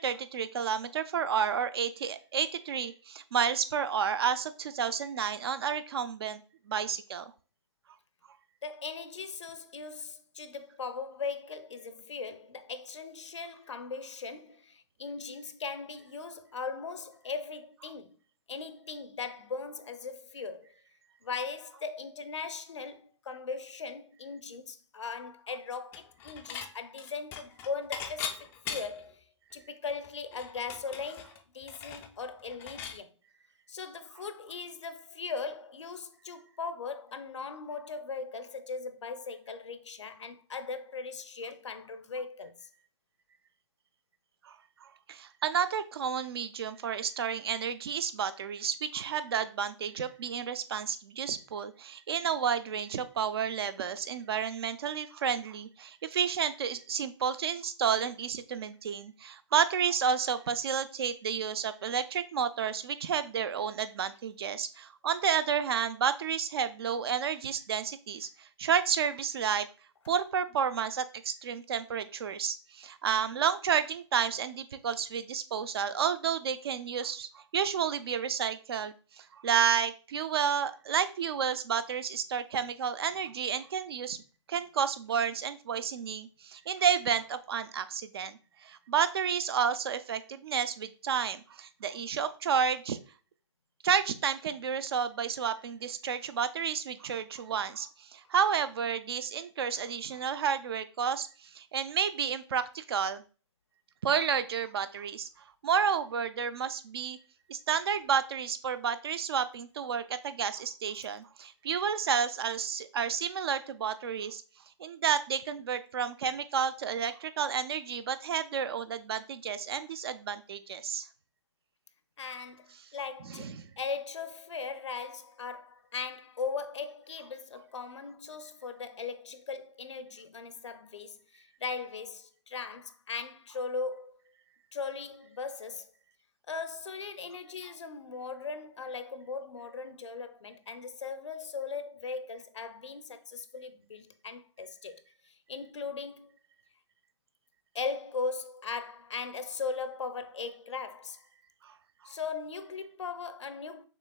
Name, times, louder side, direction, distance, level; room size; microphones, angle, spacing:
voice 1, 0.0-6.4 6.7-7.3 44.4-44.6 44.8-69.7 70.1-84.2 84.5-93.0 93.8-103.2 104.0-105.3 105.6-107.2 107.5-114.4 114.8-121.1 123.2-123.7 151.6-151.7, right 7 dB, 55° right, 0.5 m, -31 dB
voice 2, 8.6-18.2 18.5-20.7 21.2-29.2 29.5-33.1 33.7-42.7 122.2-134.2 134.7-135.9 136.5-146.3 147.7-151.2 152.0-153.9, left 5 dB, 70° left, 0.6 m, -39 dB
Dishes pots and pans / Chink clink, 25.9-26.7 27.0-29.1 29.5-29.6 29.9-33.0, left 8 dB, 15° left, 0.3 m, -40 dB
6.1 x 3.4 x 2.2 m
figure-of-eight pair, 130°, 16 cm